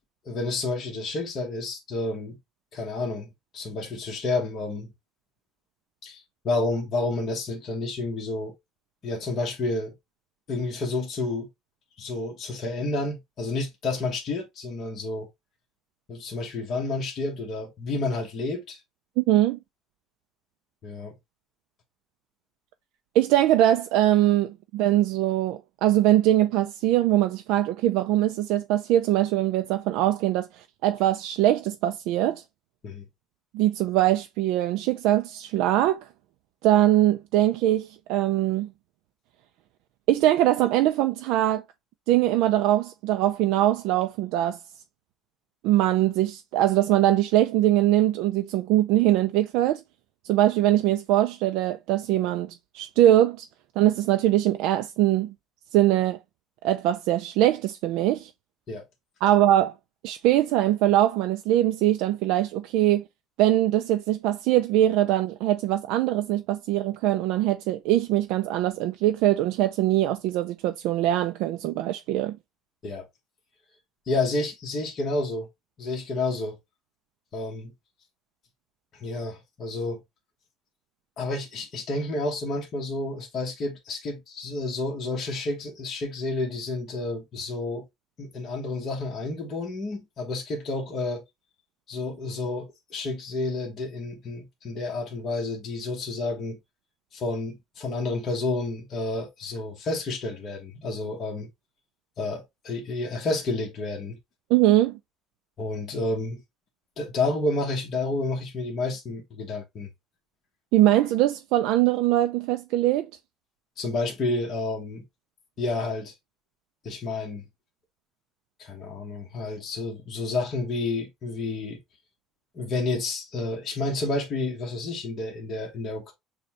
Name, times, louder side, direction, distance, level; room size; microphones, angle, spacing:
voice 1, 0.2-2.4 2.7-3.3 3.5-4.9 6.0-8.5 9.0-9.9 10.5-11.5 12.0-15.3 16.1-18.8 20.8-21.1 32.8-33.0 58.7-58.8 72.8-73.0 74.1-75.5 75.8-76.6 77.3-77.7 78.9-80.0 81.2-87.8 88.2-91.2 91.9-96.6 97.1-101.5 102.2-104.2 105.6-106.4 107.0-109.9 113.8-115.0 115.6-116.1 116.8-117.4 118.6-121.8 122.5-126.1, left 2 dB, 35° left, 1.1 m, -30 dB
voice 2, 19.2-19.6 23.1-32.4 33.5-36.0 36.6-38.7 40.1-41.6 42.1-44.6 45.6-49.8 50.2-53.5 53.8-55.3 55.7-56.2 56.6-58.3 59.2-59.7 60.0-63.0 63.4-72.4 104.5-105.0 110.7-113.1, right 13 dB, 75° right, 0.3 m, -22 dB
6.6 x 2.2 x 2.9 m
cardioid pair, 150°, 0 cm